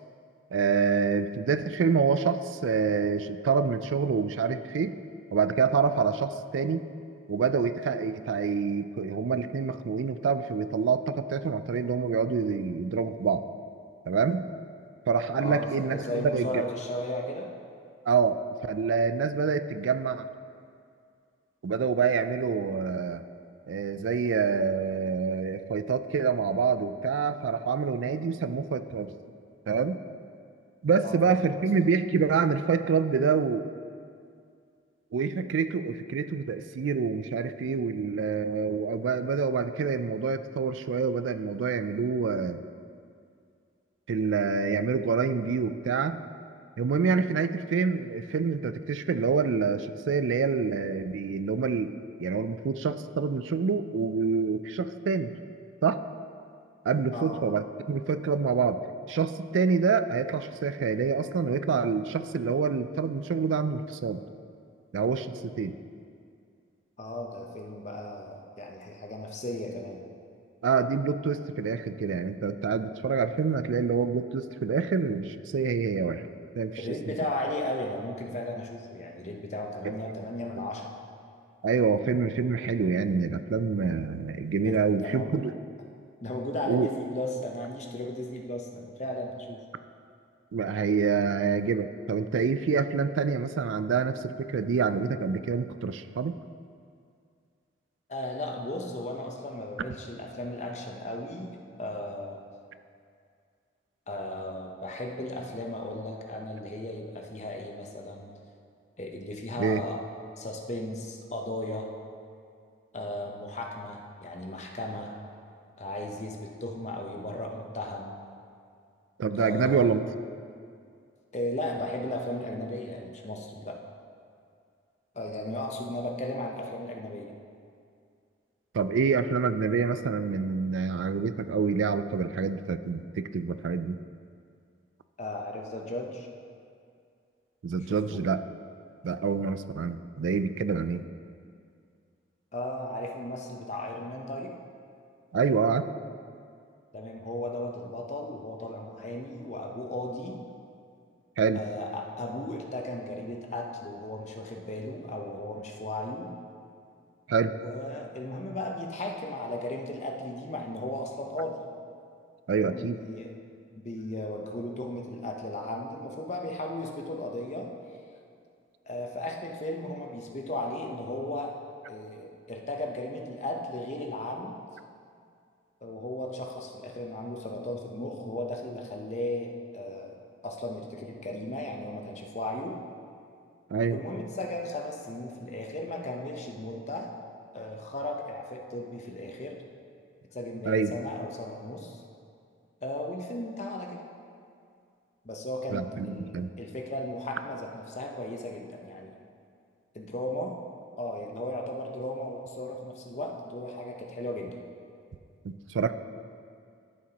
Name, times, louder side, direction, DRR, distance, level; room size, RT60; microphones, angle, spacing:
voice 1, 0.5-4.9 5.3-6.9 7.3-13.4 14.1-14.5 15.1-16.6 18.1-20.3 21.6-23.2 23.7-29.1 29.7-30.0 30.8-33.7 35.1-42.6 44.1-46.2 46.8-55.3 55.8-56.0 56.8-58.8 59.1-64.2 64.9-65.8 70.6-76.2 76.6-76.8 77.1-77.2 79.8-79.9 81.6-85.5 86.7-86.9 90.5-96.4 109.6-109.8 119.2-120.1 128.7-134.0 137.6-138.4 139.0-141.0 145.3-145.9 151.4-151.6 157.3-157.5 162.5-163.0 183.7-184.0 190.7-190.9 195.7-196.5 205.4-205.9, right 5 dB, 90° right, 12 dB, 0.4 m, -27 dB
voice 2, 15.4-17.5 31.0-31.2 57.1-57.4 67.0-70.0 76.8-80.9 84.6-85.5 86.2-89.6 98.1-102.4 104.1-108.3 109.0-110.0 110.4-111.9 112.9-115.2 115.8-118.2 119.4-119.9 121.3-123.8 125.1-127.3 135.2-136.3 137.9-138.2 142.5-144.5 146.9-150.4 151.5-156.3 157.6-161.7 162.7-163.3 163.8-167.7 168.9-171.5 171.9-174.6 175.8-180.2 180.4-182.8 183.9-187.1 187.5-189.6 190.3-192.0 192.8-194.0 195.2-199.2 199.9-200.5 201.0-204.6, left 1 dB, 40° left, 2 dB, 0.8 m, -35 dB
12.5 x 7.4 x 2.9 m, 2.3 s
head